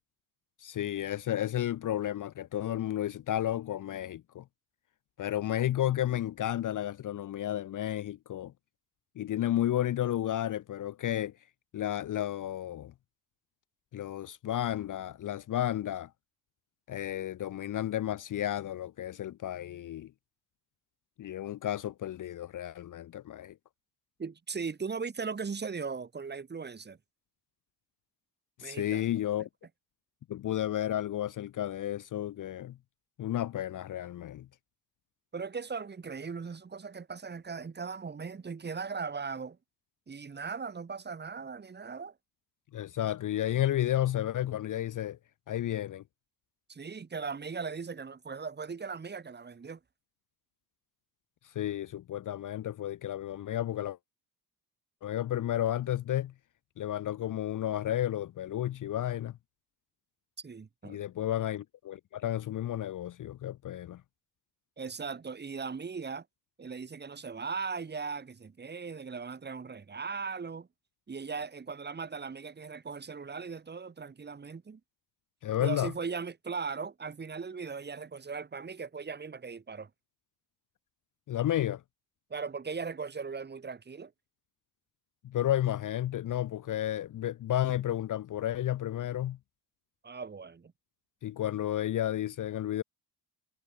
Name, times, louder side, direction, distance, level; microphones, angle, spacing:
voice 1, 0.6-4.4 5.2-8.5 9.2-11.3 11.7-12.9 13.9-16.1 16.9-20.1 21.2-23.6 28.6-29.5 30.3-32.8 33.2-34.5 42.7-45.2 45.5-46.0 51.4-54.0 55.0-56.3 56.8-59.4 60.8-64.0 75.4-75.9 81.3-81.8 85.2-89.4 91.2-92.8, left 12 dB, 50° left, 0.6 m, -32 dB
voice 2, 24.2-27.0 28.6-29.0 35.3-39.6 40.1-42.1 46.7-49.8 60.4-61.1 64.8-66.2 66.6-70.7 71.1-74.8 75.6-79.9 82.3-84.1 90.0-90.7, right 5 dB, 25° right, 1.7 m, -38 dB
cardioid pair, 160°, 42 cm